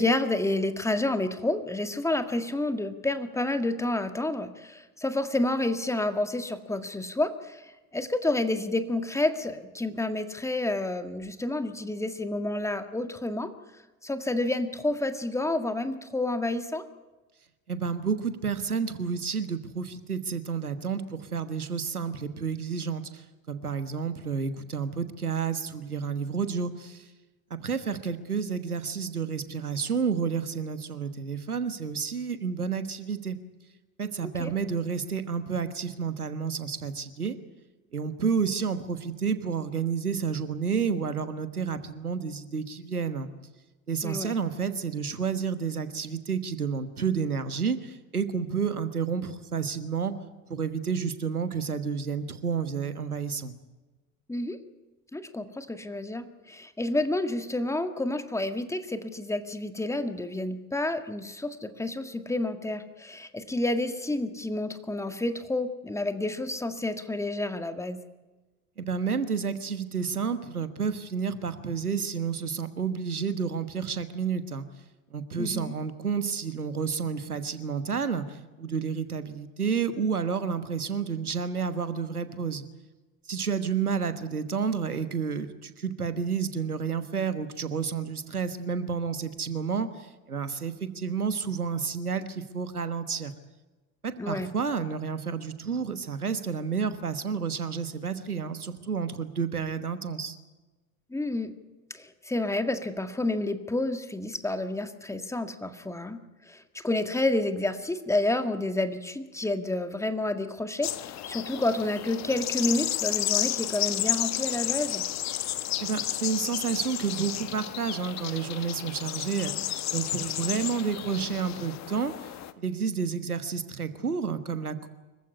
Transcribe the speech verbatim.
Garde et les trajets en métro, j'ai souvent l'impression de perdre pas mal de temps à attendre, sans forcément réussir à avancer sur quoi que ce soit. Est-ce que tu aurais des idées concrètes qui me permettraient euh, justement d'utiliser ces moments-là autrement, sans que ça devienne trop fatigant, voire même trop envahissant? Eh ben, beaucoup de personnes trouvent utile de profiter de ces temps d'attente pour faire des choses simples et peu exigeantes, comme par exemple euh, écouter un podcast ou lire un livre audio. Après, faire quelques exercices de respiration ou relire ses notes sur le téléphone, c'est aussi une bonne activité. En fait, ça Ok. permet de rester un peu actif mentalement sans se fatiguer. Et on peut aussi en profiter pour organiser sa journée ou alors noter rapidement des idées qui viennent. L'essentiel, Ouais. en fait, c'est de choisir des activités qui demandent peu d'énergie et qu'on peut interrompre facilement pour éviter justement que ça devienne trop envi- envahissant. Mhm. Ouais, je comprends ce que tu veux dire. Et je me demande justement comment je pourrais éviter que ces petites activités-là ne deviennent pas une source de pression supplémentaire. Est-ce qu'il y a des signes qui montrent qu'on en fait trop, même avec des choses censées être légères à la base? Et bien même des activités simples peuvent finir par peser si l'on se sent obligé de remplir chaque minute, hein. On peut s'en Mhm. rendre compte si l'on ressent une fatigue mentale ou de l'irritabilité ou alors l'impression de ne jamais avoir de vraie pause. Si tu as du mal à te détendre et que tu culpabilises de ne rien faire ou que tu ressens du stress même pendant ces petits moments, eh ben, c'est effectivement souvent un signal qu'il faut ralentir. En fait, Ouais. parfois, ne rien faire du tout, ça reste la meilleure façon de recharger ses batteries, hein, surtout entre deux périodes intenses. Mhm. C'est vrai, parce que parfois même les pauses finissent par devenir stressantes parfois, hein. Tu connaîtrais des exercices d'ailleurs ou des habitudes qui aident euh, vraiment à décrocher, surtout quand on n'a que quelques minutes dans une journée qui est quand même bien remplie à la base? Eh ben, c'est une sensation que beaucoup partagent, hein, quand les journées sont chargées. Donc, pour vraiment décrocher un peu de temps, il existe des exercices très courts, comme la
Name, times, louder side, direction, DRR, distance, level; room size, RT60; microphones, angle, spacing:
voice 1, 0.0-13.5 14.0-16.8 34.4-34.5 44.0-44.3 54.3-54.6 55.1-68.0 75.4-75.7 94.2-94.5 101.1-101.5 101.9-106.2 106.5-115.1, left 2 dB, 5° left, 8 dB, 1.8 m, -29 dB
voice 2, 17.7-27.1 27.5-33.4 34.0-37.3 37.9-43.3 43.9-50.1 50.5-53.5 68.8-74.7 75.1-82.7 83.3-89.9 90.3-93.3 94.0-100.4 115.8-124.9, right 6 dB, 85° right, 11 dB, 1.4 m, -30 dB
sound 1, 110.8-122.5, left 13 dB, 40° left, 1.2 m, -32 dB
25.5 x 15.0 x 9.7 m, 1.2 s
figure-of-eight pair, 70°, 43 cm